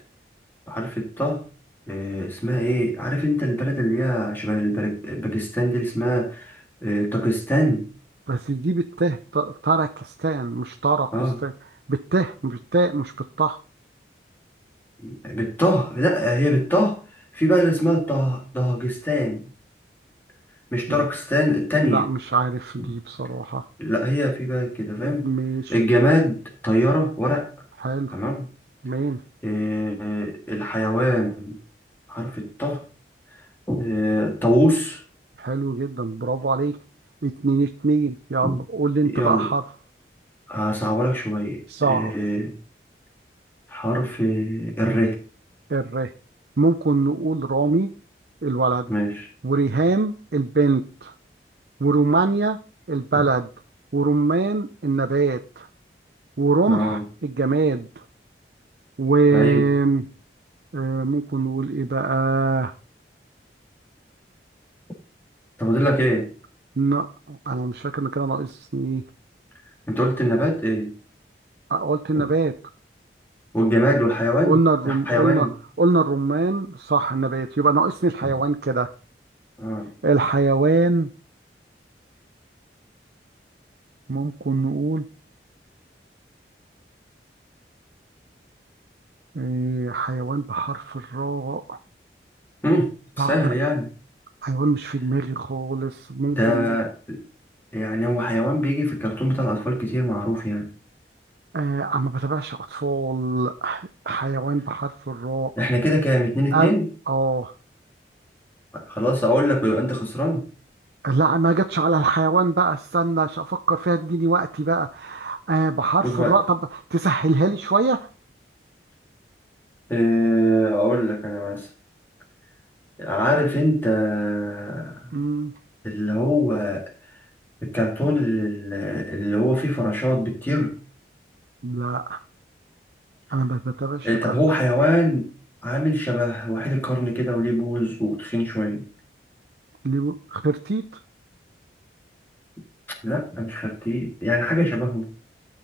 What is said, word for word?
عارف الطه. آه، اسمها ايه؟ عارف انت البلد اللي هي شبه البلد- باكستان دي اسمها آه، طاقستان. بس دي بالته، ط- تركستان مش اه، طرقستان. بالته مش بالتاء مش بالطه. بالطه، لا هي بالطه. في بلد اسمها طه طهجستان، مش طرقستان لا التانية. مش عارف دي بصراحة. لا هي في بلد كده، فاهم. ماشي. الجماد طيارة ورق. حلو. تمام. تمام. آه، آه، الحيوان حرف الطه. آه، طاووس. حلو جدا، برافو عليك. اتنين اتنين، يلا قول لي انت بقى يلا حرف. هصعبلك شوية. صعب. آه، حرف الر. الر. ممكن نقول رامي الولد، ماشي. وريهام البنت، ورومانيا البلد، ورمان النبات، ورمح اه. الجماد، ايوه. وممكن نقول ايه بقى. طب فاضل لك ايه؟ لا انا مش فاكر ان كده ناقصني ايه. انت قلت النبات ايه؟ قلت النبات. والجماد والحيوان. قلنا الرم... قلنا حيوان. قلنا الرمان صح، النبات يبقى ناقصني الحيوان كده. اه. الحيوان ممكن نقول إيه، حيوان بحرف الراء. مم، صعب. سهل يعني. حيوان مش في دماغي خالص، ممكن نقول. ده يعني هو حيوان بيجي في الكرتون بتاع الأطفال كتير، معروف يعني. آه انا ما بتابعش اطفال. حيوان بحرف الراء. احنا كده كام؟ اتنين اه اتنين. آه. خلاص أقول لك ويبقى أنت خسران. لا ما جاتش على الحيوان بقى، استنى عشان افكر فيها، اديني وقتي بقى. آه خد بحرف الراء، وقت. طب تسهلها لي شوية. اه، أقول لك أنا مثلا، عارف أنت مم. اللي هو الكرتون اللي اللي هو فيه فراشات بتطير. لا انا ما بتابعش في طب هو كرتون. حيوان عامل شبه وحيد القرن كده، وليه بوز وتخين شوية. ليه؟ خرتيت. لا مش خرتيت، يعني حاجة شبهه.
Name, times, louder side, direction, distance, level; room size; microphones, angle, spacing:
voice 1, 0.7-1.4 1.9-7.8 11.1-11.4 15.0-17.0 17.3-19.4 20.7-22.0 22.8-22.9 23.8-25.3 25.7-27.5 28.1-28.5 29.4-31.6 32.1-32.8 33.7-35.0 38.4-38.6 39.0-39.5 40.5-42.5 43.7-45.2 48.9-49.3 53.1-53.3 56.7-57.1 59.3-59.7 65.6-66.3 69.9-70.9 72.2-72.3 73.5-75.5 79.6-79.9 92.6-92.9 93.2-93.9 96.3-97.2 97.7-100.7 105.6-106.9 108.7-110.5 116.0-116.4 119.9-121.7 123.0-125.2 125.8-126.9 127.6-130.8 134.0-135.3 135.6-138.9 143.0-145.1, equal, 10° left, 2.1 m, -23 dB
voice 2, 8.3-11.5 11.9-13.1 13.4-13.6 20.9-21.0 21.8-23.6 25.0-25.8 27.8-28.2 28.8-29.2 35.4-36.8 37.2-39.6 41.7-42.1 45.7-46.1 46.6-47.9 48.4-48.9 49.4-51.1 51.8-52.6 52.9-53.5 53.9-55.7 56.4-57.9 59.0-60.0 60.7-62.7 66.8-69.0 71.7-72.5 74.4-75.5 75.8-78.9 80.0-81.1 84.1-85.0 89.3-91.8 93.2-93.4 94.4-96.8 101.5-105.5 106.5-106.7 107.1-107.5 111.0-118.0 125.1-125.5 131.6-132.2 133.3-134.4 139.8-140.8, right 3 dB, 60° right, 0.6 m, -23 dB
12.0 x 6.5 x 4.0 m
head